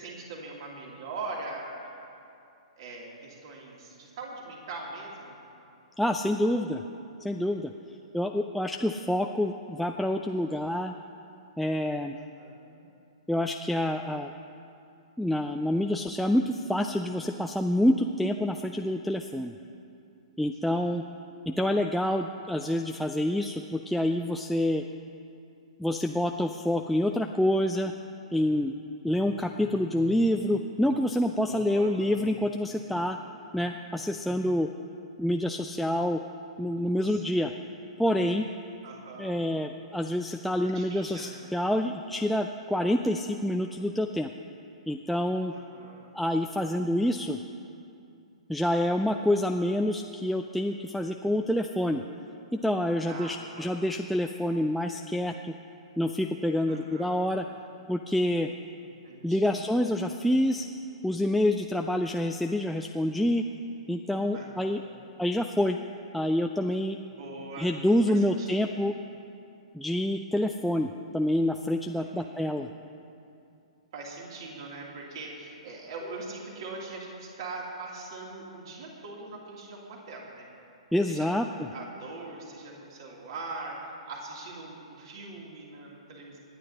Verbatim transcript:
sente também uma melhora é, em questões de saúde mental mesmo? Ah, sem dúvida, sem dúvida. Eu, eu acho que o foco vai para outro lugar. É, eu acho que a, a, na, na mídia social é muito fácil de você passar muito tempo na frente do telefone. Então, então é legal, às vezes, de fazer isso, porque aí você, você bota o foco em outra coisa, em ler um capítulo de um livro. Não que você não possa ler o livro enquanto você está, né, acessando mídia social no, no mesmo dia. Porém, é, às vezes você está ali na mídia social e tira quarenta e cinco minutos do teu tempo. Então, aí fazendo isso, já é uma coisa a menos que eu tenho que fazer com o telefone. Então, aí eu já deixo, já deixo o telefone mais quieto, não fico pegando ele toda hora, porque ligações eu já fiz, os e-mails de trabalho já recebi, já respondi, então aí, aí já foi. Aí eu também reduzo o meu tempo de telefone, também na frente da, da tela. Faz sentido, né? Porque é, eu, eu sinto que hoje a gente está passando o dia todo na frente de alguma tela, né? Exato. Seja no computador, seja no celular, assistindo um filme, na televisão.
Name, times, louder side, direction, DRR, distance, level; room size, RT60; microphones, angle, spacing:
voice 1, 0.0-1.8 2.8-5.4 8.3-8.5 12.1-12.8 20.7-20.9 26.6-27.2 31.3-31.9 32.7-33.2 37.0-37.6 38.8-39.4 40.7-41.4 45.5-46.2 53.1-53.7 56.7-57.3 59.0-59.7 64.3-65.0 67.1-67.7 68.1-68.6 72.0-72.5 73.9-80.5 81.1-83.8 84.1-86.4, right 3 dB, 45° right, -2 dB, 2.8 m, -42 dB
voice 2, 6.0-6.8 7.2-7.7 8.1-10.9 11.6-12.2 13.3-14.3 15.2-19.5 20.4-21.0 21.5-24.8 25.8-27.9 28.3-28.7 29.0-33.2 33.5-34.7 35.2-36.2 36.6-37.5 38.0-38.5 39.2-44.3 44.9-45.5 46.1-47.4 48.5-52.0 52.6-55.5 56.0-57.5 57.9-58.5 59.2-60.7 61.0-63.4 63.9-64.8 65.2-65.8 66.1-67.0 67.6-68.9 69.7-72.7 80.9-81.5, left 1 dB, ahead, 3 dB, 0.3 m, -27 dB
27.0 x 10.0 x 2.9 m, 2.6 s
figure-of-eight pair, 115°, 3 cm